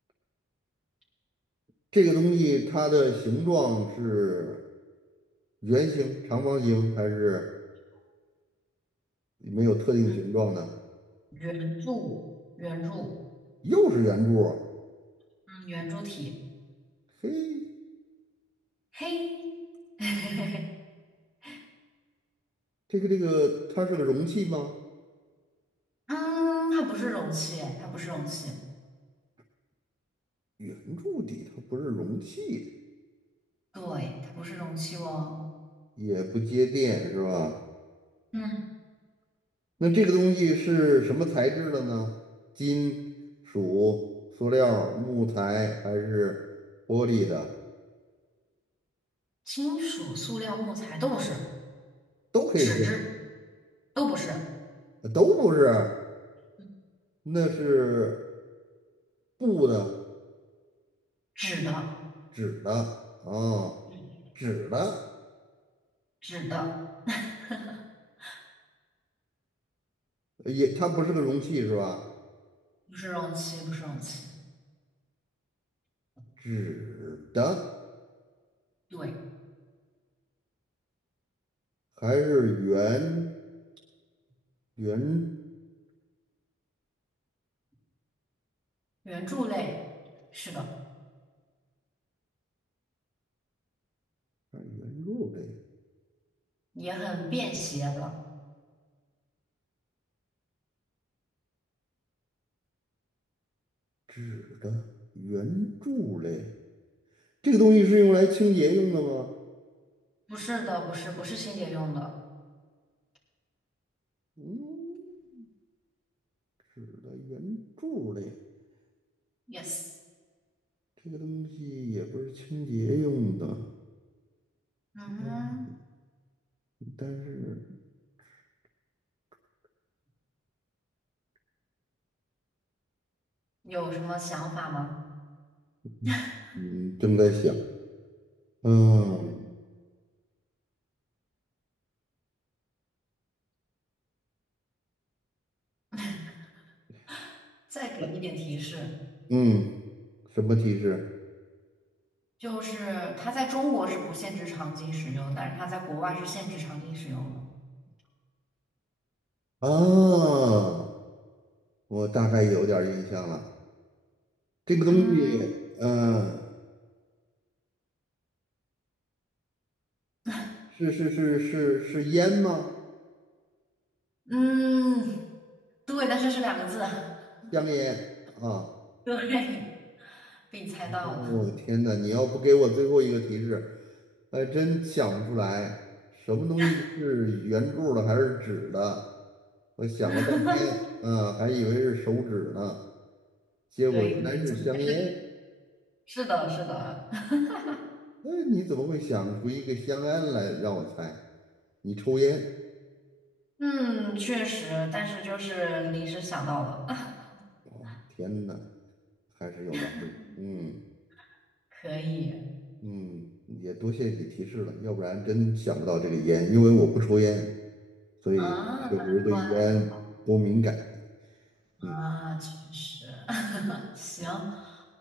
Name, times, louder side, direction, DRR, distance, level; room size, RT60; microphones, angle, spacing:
voice 1, 1.9-4.6 5.6-7.5 9.4-10.7 13.6-14.6 17.2-17.6 22.9-24.7 30.6-32.6 36.0-37.6 39.8-42.1 42.6-43.0 43.5-44.0 44.4-46.4 46.9-47.5 52.3-52.9 55.0-55.9 57.3-58.2 59.4-59.9 62.3-62.9 63.2-63.7 64.3-65.0 70.4-72.0 76.4-77.6 82.0-83.3 84.8-85.3 94.5-95.5 104.1-104.8 105.2-106.5 107.4-109.3 114.4-115.4 116.8-118.3 121.0-123.6 125.2-125.4 126.9-127.6 136.0-136.1 136.6-137.6 138.6-139.3 148.0-148.1 149.3-149.7 150.3-151.0 159.6-160.9 161.9-163.4 164.7-165.5 165.8-166.4 170.8-172.7 177.5-178.0 178.3-178.7 181.0-183.7 184.3-185.7 186.1-189.0 189.8-190.7 191.0-192.8 193.7-195.1 198.2-201.2 201.8-202.5 208.2-208.6 209.4-210.1 210.4-210.8 212.8-217.5 218.2-218.5 218.9-219.9 220.3-220.8 221.8-222.0 224.2-224.3, equal, 20° right, 3 dB, 0.8 m, -26 dB
voice 2, 11.3-12.1 12.6-13.1 15.5-16.3 18.9-19.5 20.0-20.6 21.4-21.6 26.1-28.6 33.7-35.4 38.3-38.6 49.5-51.4 52.6-53.0 54.0-54.4 61.3-61.9 63.9-64.1 66.2-66.7 67.1-67.8 68.2-68.4 72.9-74.3 78.9-79.1 89.0-89.8 90.3-90.7 96.7-98.1 110.3-112.1 119.5-119.8 124.9-125.6 133.6-134.9 136.0-136.5 139.0-139.3 145.9-146.3 147.1-147.3 147.7-148.9 152.4-157.4 164.9-165.4 170.2-170.5 174.3-175.2 175.9-177.1 177.4-177.6 179.1-179.6 180.0-181.5 186.6-186.8 190.0-190.8 193.9-194.9 196.1-197.8 203.6-207.4 207.8-208.0 209.7-210.3 211.7-212.5 218.4-219.8 221.8-224.8, equal, 5° right, -8 dB, 4.9 m, -32 dB
18.5 x 11.0 x 4.7 m, 1.5 s
head